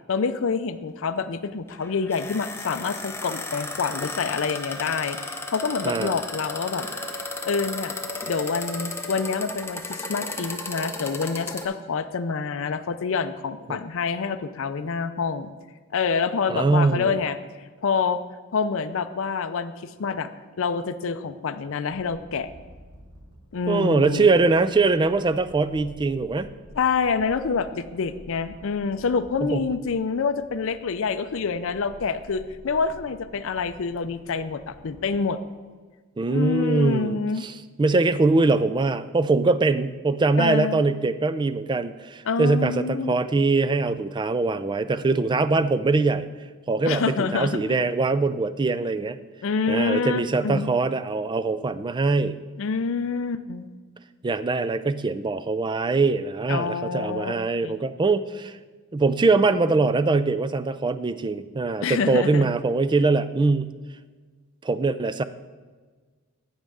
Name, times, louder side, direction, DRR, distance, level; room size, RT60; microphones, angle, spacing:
voice 1, 0.1-6.9 7.4-8.0 8.3-15.5 15.9-18.2 18.5-20.3 20.6-22.5 23.5-24.3 26.7-35.4 36.3-37.4 40.4-40.8 42.3-43.1 46.8-47.8 49.4-50.7 52.6-53.7 56.5-57.3 57.6-57.8 61.8-62.5, left 5 dB, 60° left, 10 dB, 0.5 m, -27 dB
sound 1, 1.7-11.7, left 2 dB, 10° left, 0.7 m, -34 dB
voice 2, 5.8-6.2 13.7-13.8 16.5-17.2 23.7-26.5 29.4-29.7 36.2-46.3 46.7-49.2 49.7-52.4 54.2-58.6 58.9-63.7 64.6-65.2, right 3 dB, 20° right, 13 dB, 0.3 m, -22 dB
sound 2, 21.9-35.2, equal, 85° right, 3.0 m, -50 dB
8.8 x 5.4 x 6.2 m, 1.4 s
head